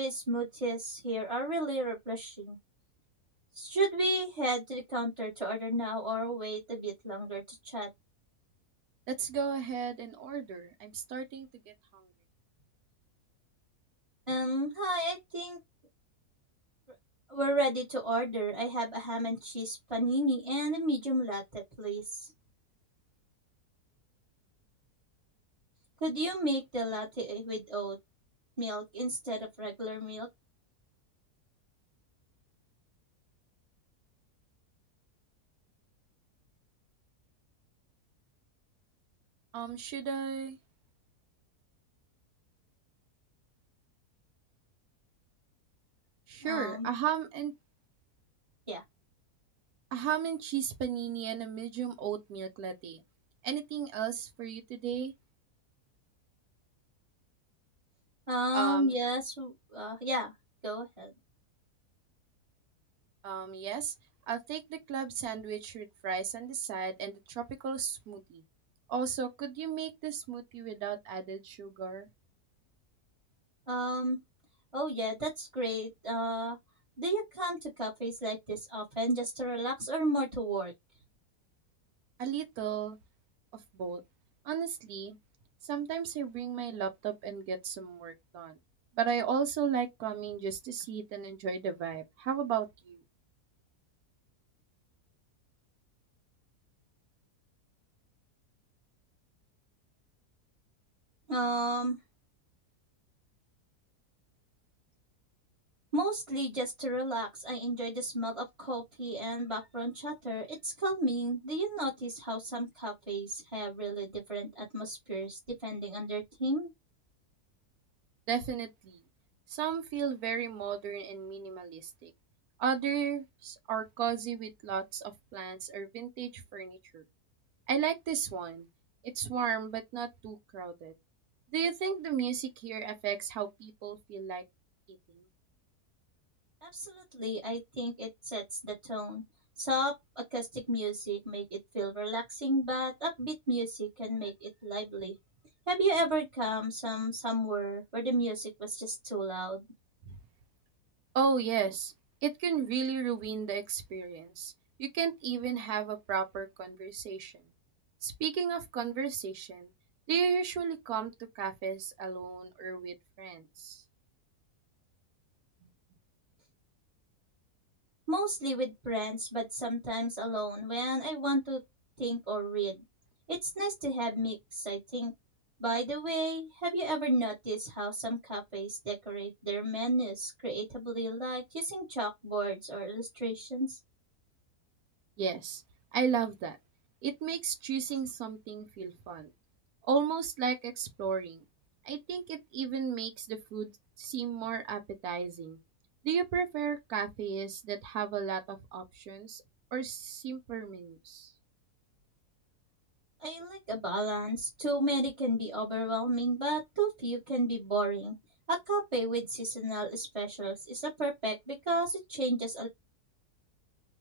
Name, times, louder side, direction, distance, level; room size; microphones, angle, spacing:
voice 1, 0.0-2.6 3.5-7.9 14.3-15.6 17.3-22.3 26.0-28.0 28.6-30.3 46.4-46.9 48.7-48.8 58.3-60.3 60.6-61.1 73.7-74.2 74.7-76.6 77.0-80.7 101.3-102.0 105.9-116.7 136.6-139.2 139.6-145.1 145.7-149.6 168.1-171.6 172.0-172.8 173.3-175.1 175.6-183.8 203.2-208.2 208.5-212.7, right 1 dB, 25° right, 1.0 m, -33 dB
voice 2, 9.1-11.7 39.5-40.6 46.3-47.5 49.9-53.0 53.4-55.1 58.5-58.9 63.2-63.9 64.3-68.4 68.9-72.1 82.2-83.0 83.7-84.0 84.4-85.2 85.6-88.6 89.0-93.0 118.3-119.0 119.5-122.1 122.6-127.0 127.7-128.7 129.0-130.9 131.5-134.4 150.1-150.2 151.1-151.9 152.2-154.5 154.8-157.3 158.0-159.7 160.1-163.8 165.6-165.7 185.2-185.6 185.9-186.6 187.0-189.3 189.9-191.4 191.8-193.7 194.0-195.6 196.0-199.4 199.7-201.3, right 7 dB, 75° right, 1.1 m, -34 dB
3.0 x 2.1 x 3.0 m
omnidirectional pair, 1.7 m